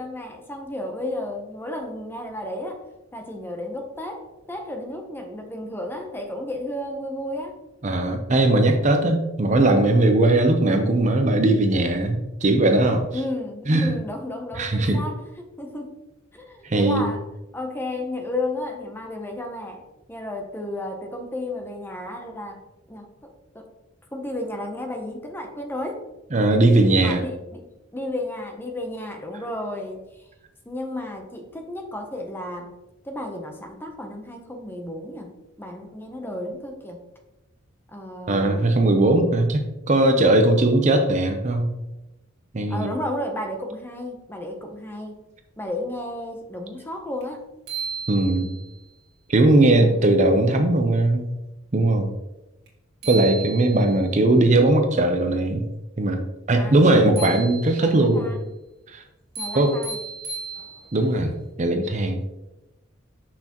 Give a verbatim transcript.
mẹ. Xong kiểu bây giờ mỗi lần nghe lại bài đấy á là chỉ nhớ đến lúc Tết, Tết rồi đến lúc nhận được tiền thưởng á, thấy cũng dễ thương, vui vui á. À, ai mà nhắc Tết á, mỗi lần mà em về quê á, lúc nào cũng mở bài đi về nhà á. Chỉ về đó không? Ừ, ừ, đúng đúng đúng chính xác. Thế là Hay. ok, nhận lương á thì mang tiền về cho mẹ. Nghe rồi từ ờ, từ công ty mà về nhà á là nhờ, công ty về nhà là nghe bài gì tính lại quên rồi. À, đi về À nhà. đi, đi đi về nhà, đi về nhà đúng rồi. Nhưng mà chị thích nhất có thể là cái bài gì nó sáng tác vào năm hai không một bốn nhỉ. Bài nghe nó đời lắm cơ kìa. Ờ, À, hai không một bốn à, chắc có trời ơi con chưa muốn chết nè đúng không? ờ, đúng Hay. rồi đúng rồi, bài đấy cũng hay, bài đấy cũng hay. Bài đấy nghe đúng sót luôn á. Ừ. Kiểu nghe từ đầu đến thấm luôn á, đúng không? Với lại kiểu mấy bài mà kiểu đi theo bóng mặt trời rồi này, nhưng mà à, À đúng rồi một ngày bạn rất thích ngày lang luôn. thang, ngày lang Có, thang. đúng rồi, ngày lang thang.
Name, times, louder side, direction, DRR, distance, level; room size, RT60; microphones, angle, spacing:
voice 1, 0.0-2.8 3.1-7.6 13.1-15.9 16.3-17.2 17.5-23.7 24.1-26.1 27.0-30.3 30.7-32.7 33.0-35.3 35.6-37.0 37.9-38.7 42.7-45.1 45.6-47.4 49.6-50.2 53.0-53.7 56.5-56.8 57.1-57.3 57.8-58.5 59.4-60.0, left 1 dB, 10° left, 3 dB, 0.7 m, -33 dB
voice 2, 7.8-13.1 13.7-13.9 14.6-15.0 16.6-17.1 26.3-27.2 38.3-41.7 42.5-42.9 48.1-48.5 49.3-51.2 51.7-52.1 53.1-55.6 56.0-56.2 56.5-58.3 58.9-59.0 59.5-59.7 60.9-62.2, right 2 dB, 35° right, 6 dB, 0.6 m, -19 dB
sound 1, 47.2-47.3 47.7-48.8 52.7-52.8 53.0-54.1 57.2-58.1 59.3-61.1, right 5 dB, 55° right, 1.9 m, -34 dB
6.6 x 5.8 x 3.0 m, 0.97 s
head